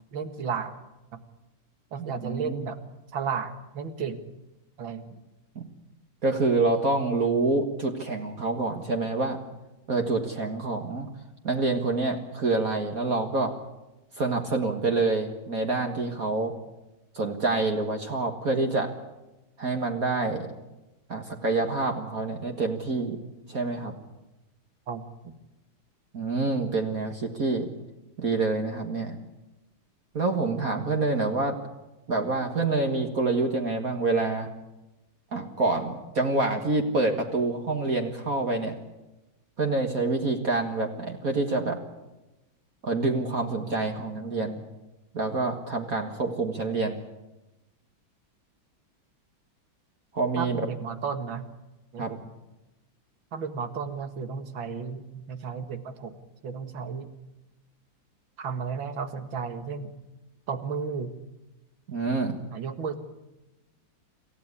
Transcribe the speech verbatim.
เล่นกีฬาเนาะเราอยากจะเล่นแบบฉลาดเล่นเก่งอะไรอย่างงี้ก็คือเราต้องรู้จุดแข็งของเขาก่อนใช่ไหมว่าเออจุดแข็งของนักเรียนคนเนี้ยคืออะไรแล้วเราก็สนับสนุนไปเลยในด้านที่เขาสนใจหรือว่าชอบเพื่อที่จะให้มันได้อ่าศักยภาพของเขาเนี่ยได้เต็มที่ใช่ไหมครับอ๋ออืมเป็นแนวคิดที่ดีเลยนะครับเนี่ยแล้วผมถามเพื่อนเนยหน่อยว่าแบบว่าเพื่อนเนยมีกลยุทธ์ยังไงบ้างเวลาอ่ะก่อนจังหวะที่เปิดประตูห้องเรียนเข้าไปเนี่ยเพื่อนเนยใช้วิธีการแบบไหนเพื่อที่จะแบบเออดึงความสนใจของนักเรียนแล้วก็ทำการควบคุมชั้นเรียนพอมีแบบถ้าเป็นเด็กมต้นนะคนี่รับผมถ้าเป็นมต้นก็คือต้องใช้ไม่ใช้เด็กประถมคือต้องใช้ทำอะไรได้เขาสนใจเช่นตบมืออืมอ่ะยกมือ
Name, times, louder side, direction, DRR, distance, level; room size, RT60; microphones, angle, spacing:
voice 1, 0.1-0.8 1.1-1.2 1.9-2.8 3.1-4.2 4.8-5.2 24.9-25.3 50.4-51.5 51.9-52.2 53.3-56.2 56.4-57.1 58.4-59.9 60.5-61.1 62.5-63.0, right 6 dB, 75° right, 9 dB, 2.4 m, -33 dB
voice 2, 2.0-2.6 5.6-5.7 6.2-9.4 9.9-11.1 11.4-13.5 14.2-16.5 17.1-18.9 19.6-20.5 21.1-23.2 23.5-23.9 26.1-27.7 28.2-29.2 30.1-31.6 32.1-34.5 35.3-38.8 39.6-41.8 42.8-44.6 45.1-47.0 50.1-50.7 52.0-52.1 61.9-62.4, right 3 dB, 45° right, 3 dB, 2.0 m, -27 dB
27.5 x 14.5 x 9.7 m, 1.0 s
omnidirectional pair, 2.2 m